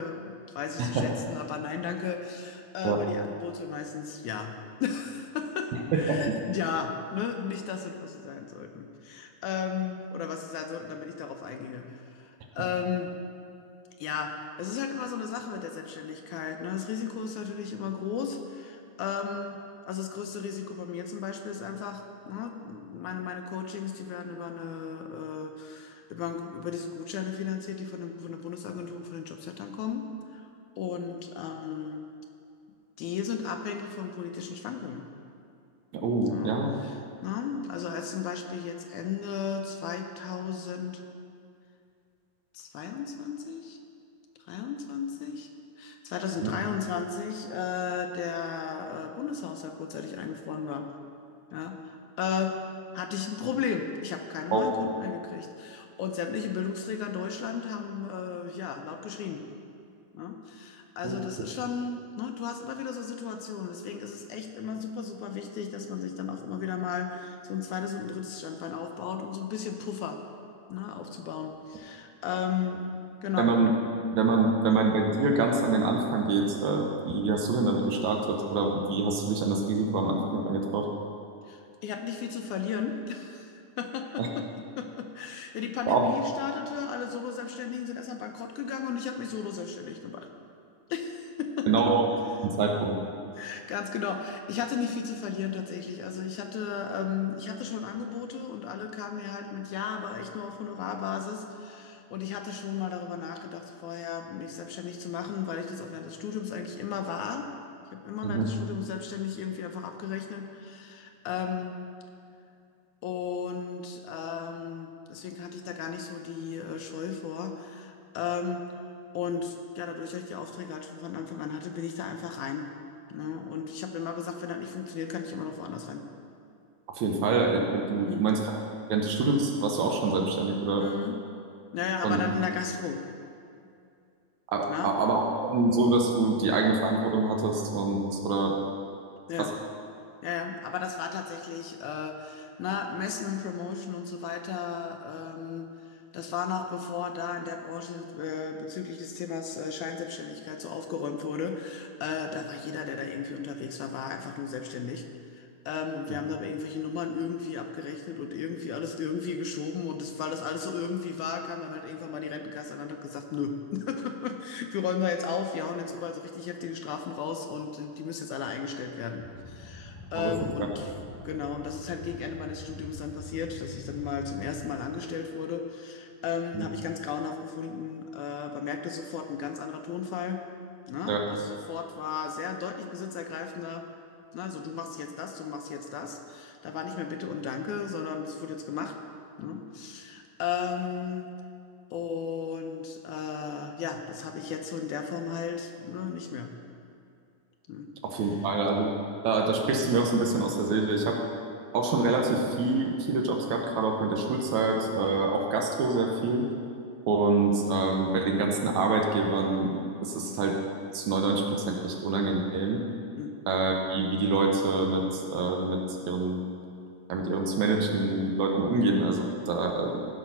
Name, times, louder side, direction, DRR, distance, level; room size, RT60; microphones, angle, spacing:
voice 1, 0.0-4.6 4.8-13.1 14.0-30.4 30.8-32.0 33.0-35.1 36.2-41.0 42.5-43.8 44.5-45.5 45.8-50.9 51.5-52.6 52.9-59.5 60.1-70.2 70.7-72.8 73.2-73.5 81.5-84.5 84.8-90.3 90.9-91.9 93.4-107.5 107.9-111.8 113.0-118.7 119.1-122.7 123.1-126.1 128.0-128.3 130.8-131.2 131.7-133.0 134.7-134.9 139.3-139.5 140.2-155.0 155.3-170.9 171.3-180.5 180.9-183.9 184.3-189.0 189.4-191.3 191.9-196.5 197.7-197.9 198.3-198.5 213.2-213.4, left 7 dB, 75° left, 5 dB, 2.0 m, -35 dB
voice 2, 5.7-6.4 35.9-36.7 46.4-46.5 54.5-54.9 61.0-61.2 73.4-73.7 74.1-80.9 84.2-84.3 85.9-86.1 91.7-92.1 92.4-93.0 108.2-108.5 126.9-128.5 128.9-130.9 132.0-132.2 134.5-138.6 139.4-139.5 156.1-156.2 170.2-170.3 176.5-176.6 181.1-181.3 198.0-199.0 199.2-201.2 201.7-206.5 207.1-210.6 210.9-212.8 213.5-216.4 217.1-220.1, right 3 dB, 70° right, 2 dB, 2.0 m, -26 dB
sound 1, 169.2-174.7, left 3 dB, 55° right, 2.1 m, -44 dB
15.0 x 5.6 x 5.7 m, 2.5 s
omnidirectional pair, 3.7 m